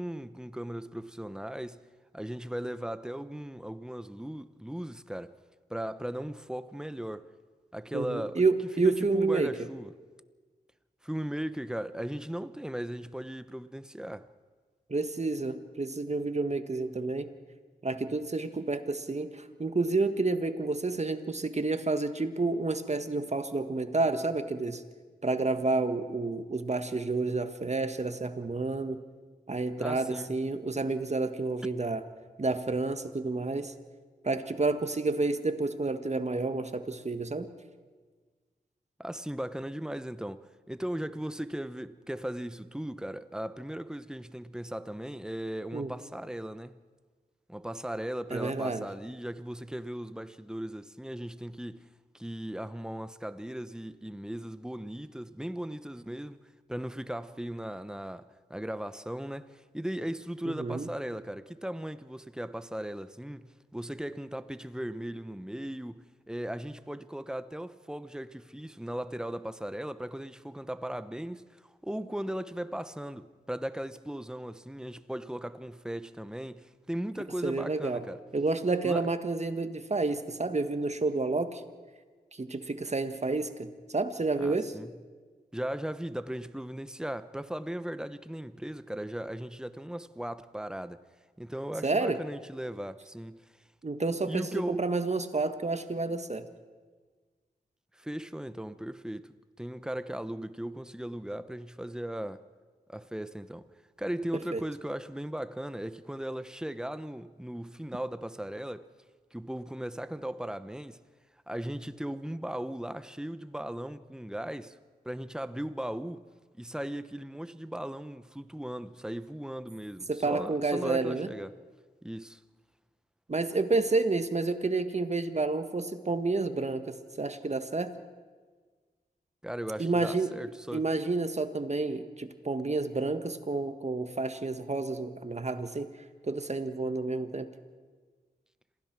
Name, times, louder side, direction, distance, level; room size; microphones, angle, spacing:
voice 1, 0.0-1.8 2.1-5.4 5.7-7.3 7.7-8.4 8.8-9.9 11.0-14.3 29.8-30.4 39.0-46.8 47.5-78.2 78.8-79.1 84.4-84.9 85.5-91.0 91.4-93.5 94.2-94.8 97.9-102.5 102.9-103.7 104.0-108.9 109.3-111.0 111.5-114.8 115.0-116.3 116.5-121.6 122.0-122.4 129.4-130.9, right 1 dB, 5° right, 1.0 m, -37 dB
voice 2, 7.9-9.5 14.9-17.3 17.8-24.8 25.2-29.0 29.5-32.0 32.4-33.7 34.2-37.5 45.7-45.9 48.3-48.9 60.5-60.9 77.4-78.0 78.3-81.6 82.3-84.7 91.8-92.2 93.8-96.5 104.5-104.6 120.1-121.3 123.3-127.9 129.8-130.3 130.7-135.9 136.2-137.5, right 3 dB, 45° right, 1.7 m, -30 dB
26.5 x 16.5 x 6.2 m
cardioid pair, 40°, 17 cm